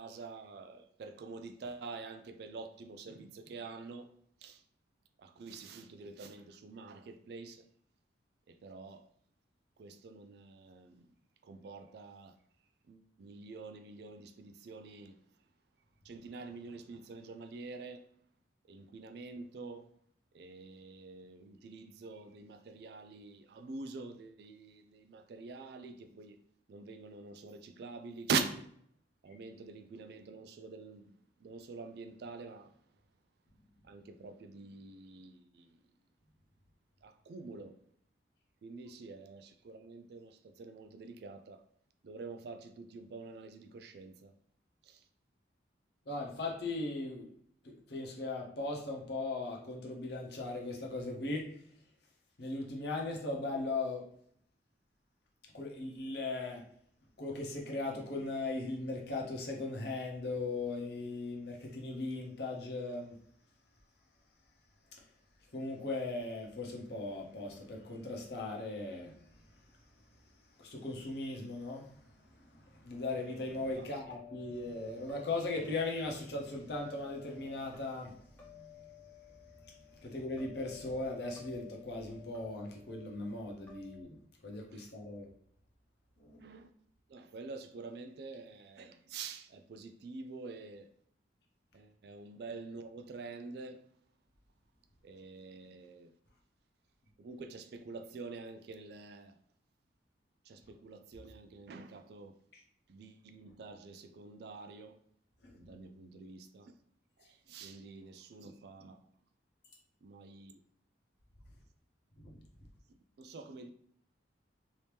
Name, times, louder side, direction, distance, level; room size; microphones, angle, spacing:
voice 1, 0.0-4.1 4.4-4.6 5.2-7.7 8.5-9.1 9.8-11.1 11.4-12.3 12.9-15.2 16.0-18.1 18.7-19.9 20.3-26.4 26.7-28.7 29.2-32.7 33.8-35.8 37.0-37.8 38.6-41.6 42.0-44.3 44.8-45.0 73.7-73.9 80.0-80.1 84.7-84.9 86.4-86.7 87.1-90.9 91.7-93.8 95.0-96.1 97.2-99.4 100.4-102.4 102.9-105.0 105.5-106.7 107.2-109.0 110.0-110.6 113.2-113.7, right 4 dB, 55° right, 0.3 m, -45 dB
voice 2, 46.1-47.3 47.9-51.5 52.4-54.0 55.5-56.6 57.2-63.2 65.5-69.1 70.6-71.9 72.4-78.2 78.5-78.6 80.0-85.3 86.2-86.4 105.4-105.7 112.2-112.3, left 2 dB, 60° left, 0.8 m, -38 dB
sound 1, 73.5-84.0, left 9 dB, 10° left, 0.8 m, -55 dB
3.0 x 2.7 x 3.4 m
head